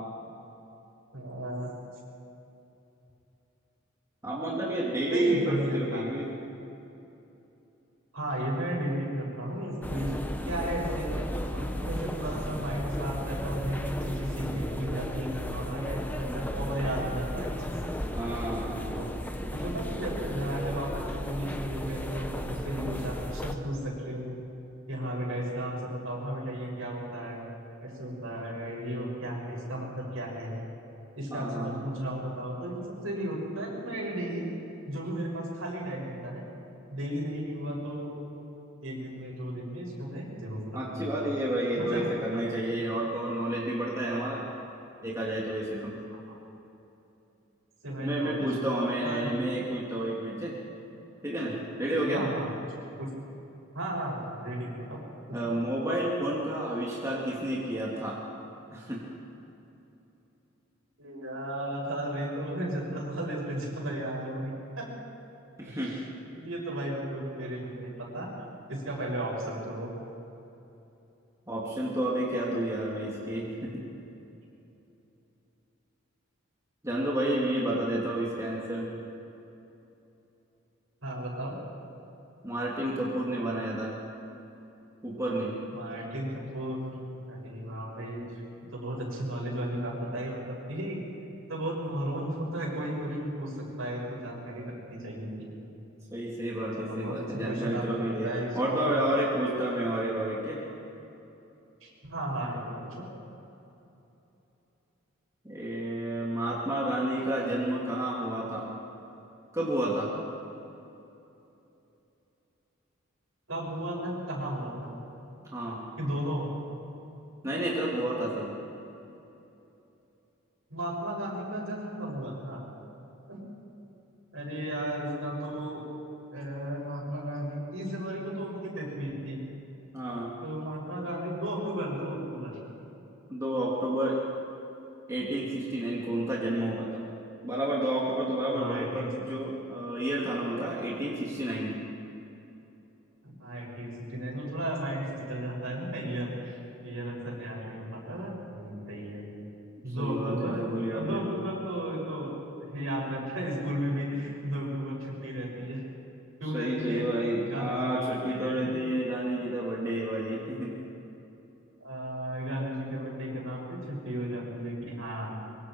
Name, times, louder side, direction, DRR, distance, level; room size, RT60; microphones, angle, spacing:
voice 1, 1.1-1.7 5.1-6.0 8.1-10.2 10.5-11.2 11.5-17.9 18.9-19.1 19.5-24.4 24.9-27.4 27.8-30.5 31.1-34.5 34.9-36.4 36.9-38.1 38.8-41.3 41.7-42.1 42.4-42.5 47.8-48.5 49.0-49.5 52.1-52.5 53.0-53.1 53.7-55.0 55.3-55.5 61.0-64.9 65.6-66.0 66.3-68.3 68.7-69.9 81.0-81.6 85.7-87.0 87.3-88.4 88.7-91.0 91.5-95.5 96.8-99.0 101.8-103.0 113.5-114.9 116.0-116.5 120.7-122.6 123.3-123.4 124.3-125.9 126.3-129.4 130.4-132.6 138.5-139.1 143.2-149.2 149.8-150.6 150.9-152.3 152.7-155.8 156.4-157.1 157.4-158.8 161.8-165.3, right 1 dB, 80° right, -3 dB, 6.4 m, -34 dB
voice 2, 4.2-6.2 18.1-19.1 31.3-31.8 40.7-44.4 45.0-45.9 48.0-50.6 51.2-52.3 55.3-58.2 58.7-59.0 65.6-65.9 71.5-73.8 76.8-78.9 82.4-83.9 85.0-85.6 96.1-100.6 105.4-108.7 109.5-110.1 115.5-115.8 117.4-118.5 129.9-130.3 133.3-134.2 135.1-137.0 137.4-141.8 150.0-151.3 156.5-160.7, right 1 dB, 15° right, -6 dB, 2.8 m, -30 dB
sound 1, 9.8-23.5, equal, 10° left, 0.9 m, -35 dB
25.0 x 23.0 x 4.7 m, 2.9 s
head